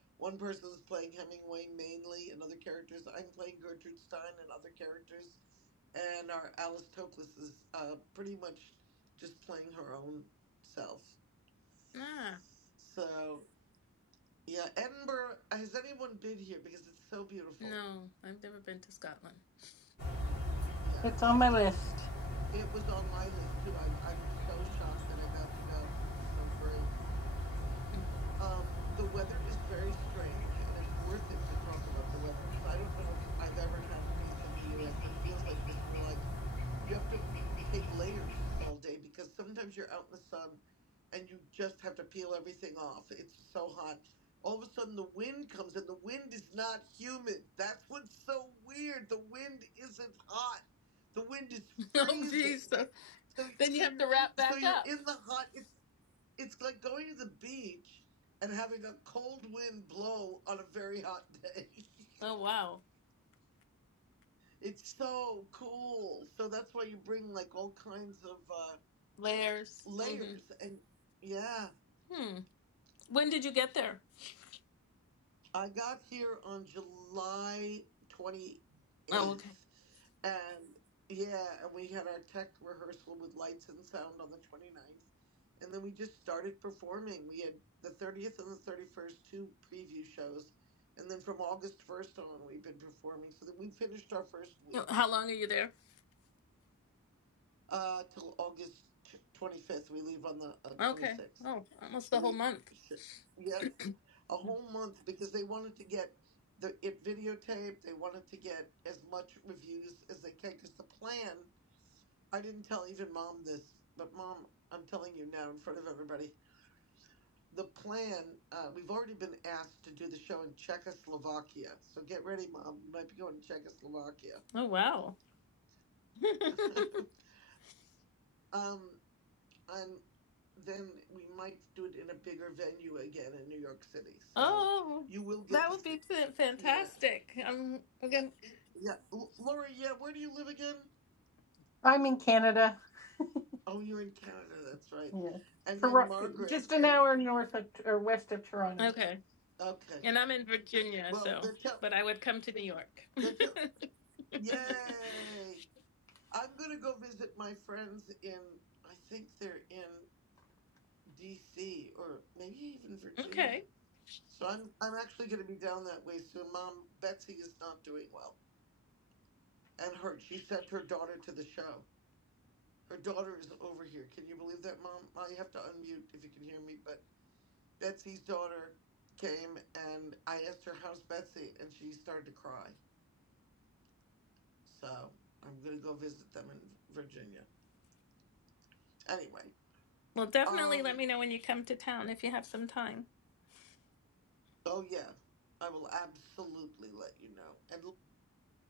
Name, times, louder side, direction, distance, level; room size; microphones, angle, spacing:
voice 1, 0.2-5.4 5.9-8.7 9.2-10.3 10.6-11.1 12.8-13.5 14.5-17.8 20.8-21.2 22.5-25.9 26.4-26.9 28.4-36.2 36.8-37.3 37.7-40.6 41.1-44.1 44.4-50.7 51.1-52.5 53.4-53.6 54.5-55.7 56.4-58.0 58.4-62.3 64.6-68.8 69.9-70.8 71.2-71.7 75.5-77.8 78.1-78.8 79.1-79.4 79.9-80.8 81.1-85.0 85.6-90.5 91.0-94.8 97.7-101.3 102.1-102.3 103.4-103.7 104.3-106.1 106.6-111.5 112.3-113.7 114.0-116.7 117.0-117.1 117.5-124.4 126.7-126.8 127.5-127.6 128.5-129.0 129.7-130.0 130.6-134.6 135.1-135.6 136.6-136.9 138.7-140.9 143.7-146.6 149.6-150.1 151.1-151.8 153.2-153.5 154.4-155.6 156.3-160.1 161.1-163.6 164.3-168.3 169.8-171.8 172.9-177.0 177.8-178.8 179.2-182.8 184.7-185.1 185.4-187.4 189.0-189.5 190.5-191.0 194.6-195.2 195.6-197.9, right 5 dB, 70° right, 0.5 m, -43 dB
voice 2, 11.9-12.4 17.6-19.7 27.9-28.1 51.8-53.2 53.6-54.9 62.2-62.8 69.2-69.7 70.0-70.4 72.1-72.4 73.1-74.3 79.1-79.5 94.7-95.7 100.8-102.6 103.1-103.2 103.6-103.9 104.4-104.5 124.5-125.1 126.2-126.9 127.6-127.7 134.4-135.1 135.5-138.6 148.8-149.2 150.0-151.5 151.9-153.7 154.3-154.4 155.0-155.4 163.2-163.6 164.1-164.2 190.2-193.1, left 7 dB, 80° left, 0.3 m, -34 dB
sound 1, 20.0-38.7, equal, 45° left, 1.0 m, -38 dB
voice 3, 21.0-22.1 141.8-143.4 145.1-145.4 145.8-148.8, left 1 dB, 15° left, 0.4 m, -30 dB
2.5 x 2.3 x 2.5 m
head